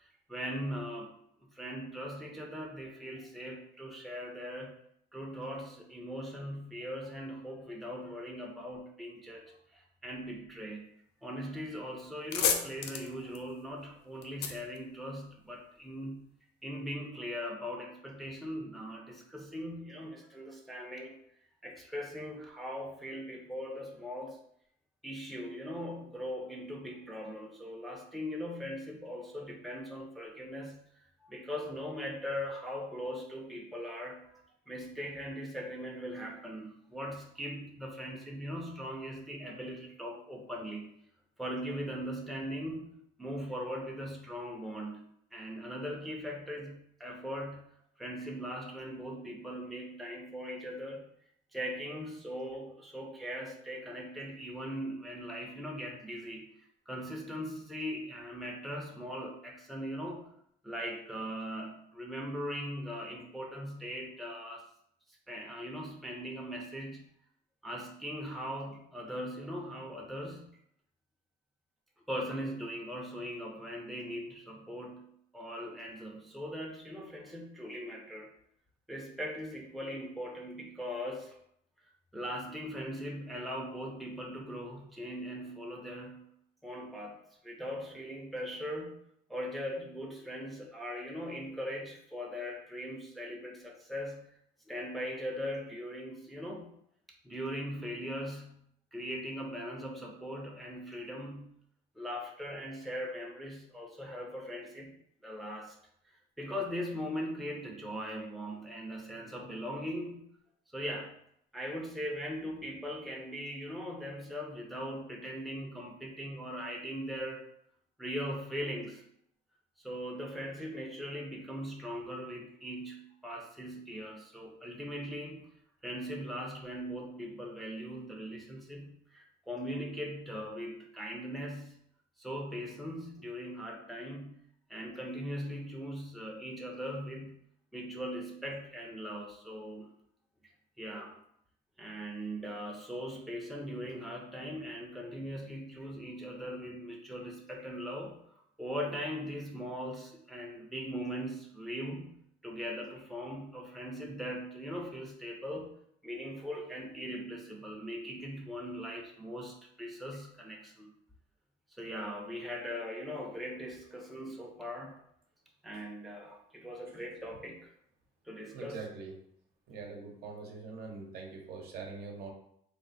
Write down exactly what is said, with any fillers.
When uh, friends trust each other, they feel safe to share their true thoughts, emotion, fears, and hope without worrying about being judged and betrayed. Honesty is also, you know, plays a huge role, not only sharing trust, but in in being clear about expectation, uh, discussing, you know, misunderstanding, expressing how feel before the smalls issue you know grow into big problems. So lasting you know friendship also depends on forgiveness, because no matter how close two people are, mistake and disagreement will happen. What keeps the friendship you know strong is the ability to talk openly, forgive with understanding, move forward with a strong bond. And another key factor is effort. Friendship lasts when both people make time for each other, checking so so care, stay connected even when life you know get busy. Consistency uh, matters. Small action you know like uh, remembering uh, important date, uh, spe- uh, you know spending a message, asking how others you know how others person is doing, or showing up when they need support, all ends up so that you know friendship truly matter. Respect is equally important, because lasting friendship allow both people to grow, change, and follow their own paths without feeling pressure or judge. Good friends are, you know, encouraged for their dreams, celebrate success, stand by each other during, you know, during failures, creating a balance of support and freedom. Laughter and shared memories also help a friendship the last, because this moment create the joy, warmth, and a sense of belonging. So yeah, I would say when two people can be, you know, themselves without pretending, competing, or hiding their real feelings, so the friendship naturally becomes stronger with each passes year. So ultimately, friendship lasts when both people value the relationship, communicate uh, with kindness, show patience during hard time, and continuously choose uh, each other with mutual respect and love. So yeah, and uh, shows patience during hard time and continuously choose each other with mutual respect and love. Over time, these small and big moments weave together to form a friendship that you know feels stable, meaningful, and irreplaceable, making it one life's most precious connection. So yeah, we had uh, you know great discussion so far, and uh, it was a great topic to discuss. Exactly. We had a good conversation, and thank you for sharing your knowledge.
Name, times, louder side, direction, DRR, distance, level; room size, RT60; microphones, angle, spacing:
voice 1, 0.0-1.1 1.5-4.8 5.1-10.9 11.2-16.3 16.6-21.2 21.6-24.4 25.0-30.9 31.3-34.4 34.7-40.9 41.4-51.1 51.5-56.5 56.9-60.3 60.6-64.6 65.3-67.1 67.6-70.5 72.1-78.3 78.9-81.4 82.1-86.3 86.6-87.2 87.4-88.9 89.3-94.3 94.7-96.7 97.2-101.6 102.0-105.0 105.2-105.8 106.1-110.3 110.7-111.2 111.5-117.4 118.0-119.0 119.8-125.5 125.8-131.8 132.2-134.4 134.7-137.4 137.7-139.9 140.8-141.1 141.8-148.2 148.6-155.7 156.0-160.9 161.8-165.0 165.6-167.7 168.3-168.8, equal, ahead, -1 dB, 0.6 m, -40 dB
sound 1, 11.6-11.7 12.0-15.6, left 7 dB, 80° left, 0.5 m, -34 dB
voice 2, 168.5-169.1 169.7-172.3, right 4 dB, 65° right, 1 dB, 0.8 m, -43 dB
3.2 x 2.0 x 3.9 m, 0.70 s
cardioid pair, 110°, 17 cm